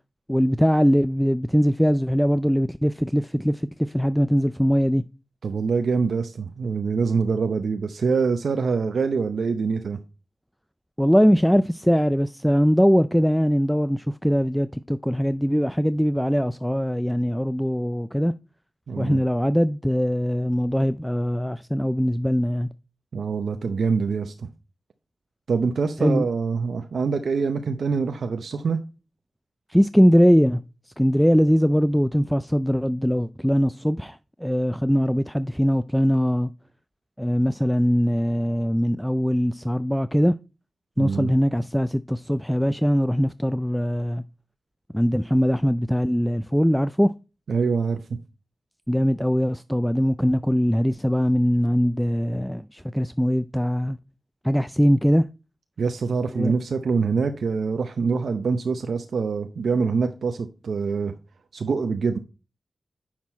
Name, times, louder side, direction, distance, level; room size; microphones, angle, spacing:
voice 1, 0.3-5.0 11.0-18.3 19.0-22.7 26.0-26.3 29.7-30.6 31.0-36.5 37.2-40.3 41.0-44.2 44.9-47.1 48.9-54.0 54.4-55.2 56.3-56.5, equal, ahead, 0.3 m, -21 dB
voice 2, 5.4-10.0 18.9-19.2 23.1-24.5 25.5-28.8 41.0-41.3 47.5-48.0 55.8-61.1 61.5-62.2, right 5 dB, 75° right, 0.6 m, -25 dB
7.3 x 6.0 x 4.2 m
cardioid pair, 50°, 0 cm